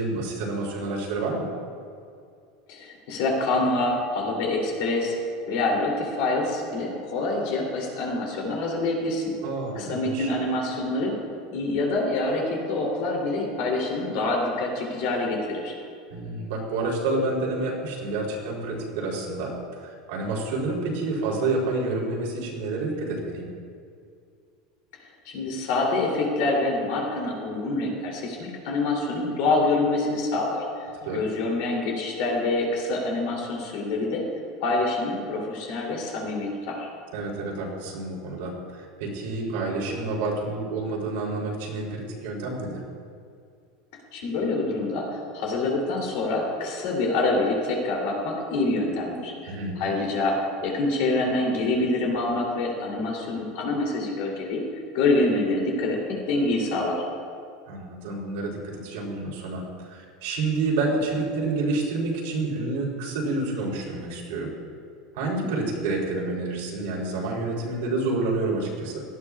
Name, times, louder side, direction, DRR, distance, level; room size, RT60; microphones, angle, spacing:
voice 1, 0.0-1.5 9.4-10.3 16.1-23.5 31.0-31.3 37.1-42.8 49.4-49.8 57.7-64.5 65.1-69.0, right 2 dB, 75° right, -3 dB, 3.4 m, -29 dB
voice 2, 2.7-5.1 5.5-9.3 9.7-11.1 11.5-15.7 25.3-30.6 31.1-34.2 34.6-36.9 44.1-54.6 54.9-57.0, left 2 dB, 60° left, -2 dB, 3.2 m, -26 dB
17.5 x 13.0 x 2.4 m, 2.3 s
supercardioid pair, 175°, 0 cm